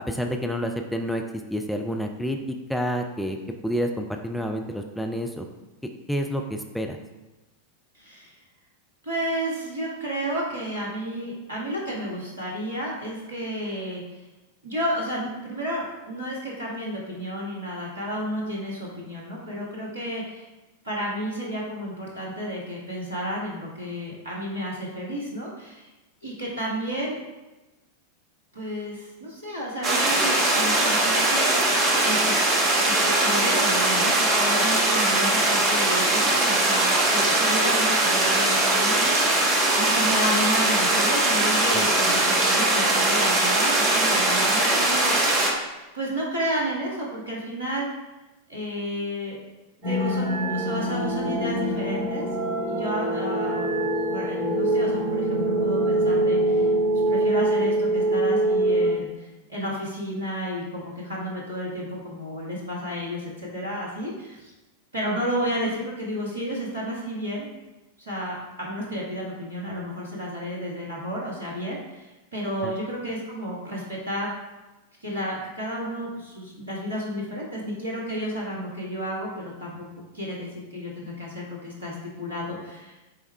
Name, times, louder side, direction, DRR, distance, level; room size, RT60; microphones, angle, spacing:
voice 1, 0.1-1.2 1.5-3.4 3.6-5.4 6.1-7.0 41.7-41.9 72.6-72.7, equal, ahead, 3 dB, 0.5 m, -29 dB
voice 2, 7.9-8.3 9.0-14.2 14.6-20.5 20.8-25.9 26.2-27.2 28.5-31.7 32.0-32.3 32.8-39.4 39.7-45.4 45.9-47.9 48.5-49.4 49.8-52.3 52.7-53.7 54.1-56.7 57.1-64.5 64.9-67.5 68.0-74.3 75.0-79.9 80.1-83.0, equal, 70° right, -4 dB, 1.6 m, -32 dB
sound 1, 29.8-45.5, right 2 dB, 35° right, 1.5 m, -21 dB
sound 2, 49.8-58.9, right 1 dB, 55° right, 2.3 m, -24 dB
9.3 x 3.6 x 3.4 m, 1.1 s
figure-of-eight pair, 90°, 0 cm